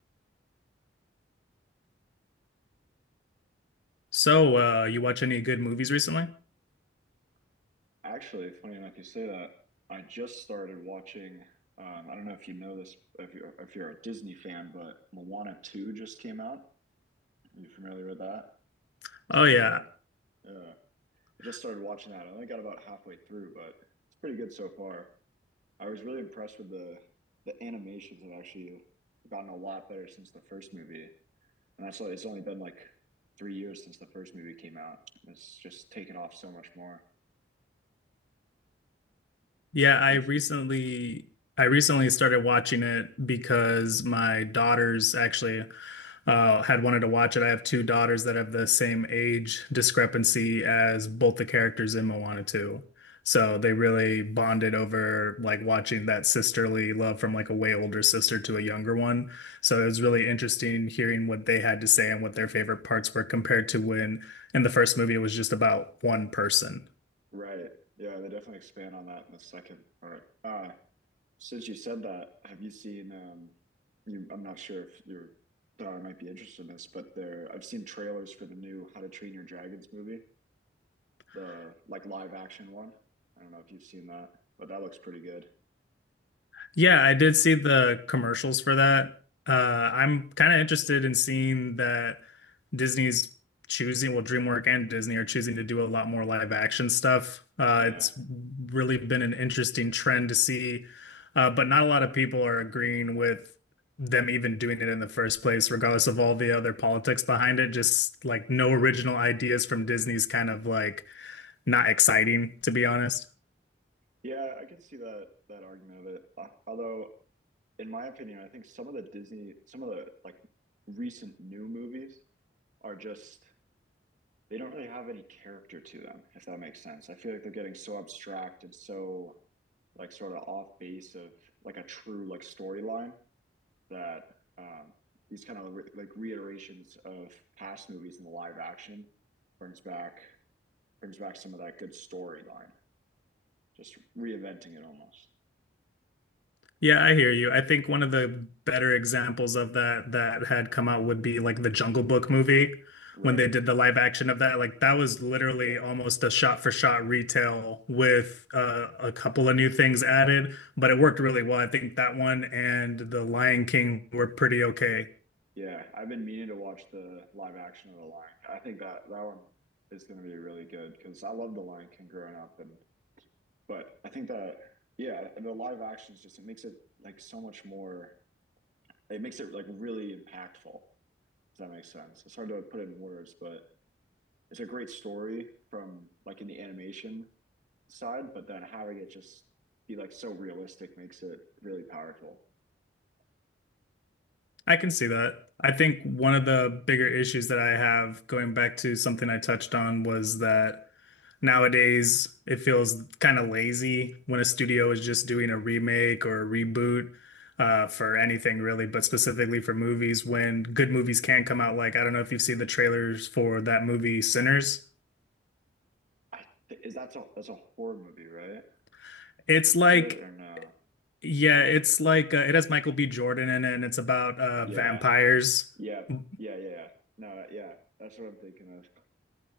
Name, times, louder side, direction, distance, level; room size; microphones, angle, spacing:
voice 1, 4.1-6.3 19.3-19.8 39.7-41.2 41.6-52.8 53.3-66.8 86.5-89.1 89.5-92.2 92.7-93.3 93.7-103.4 104.0-113.2 146.8-165.1 194.7-200.8 201.4-207.1 207.6-214.8 219.0-220.1 221.2-225.7 226.1-226.2, left 4 dB, 80° left, 1.2 m, -25 dB
voice 2, 8.0-9.5 9.9-16.6 17.5-18.5 19.4-19.8 20.4-20.8 21.4-23.7 24.2-25.1 25.8-27.0 27.5-28.8 29.2-31.1 31.8-32.9 33.4-35.0 35.2-37.0 40.1-40.2 40.8-40.9 67.3-70.8 71.4-73.5 74.1-75.3 75.8-80.2 81.3-83.0 83.4-84.3 84.6-85.5 97.8-98.1 114.2-117.1 117.8-120.4 120.9-122.2 122.8-123.5 124.5-129.3 130.0-133.2 133.9-134.2 134.6-134.9 135.3-139.1 139.6-140.4 141.0-142.7 143.8-145.3 153.1-153.5 155.6-155.9 165.6-169.5 169.9-172.8 173.2-173.3 173.7-174.7 175.0-178.1 179.1-180.8 181.6-183.6 184.5-187.3 187.9-189.4 189.9-192.4 216.3-218.6 219.8-220.7 224.6-225.2 225.8-226.0 226.4-226.9 227.2-228.9, right 2 dB, 45° right, 2.3 m, -42 dB
27.0 x 13.5 x 3.8 m
head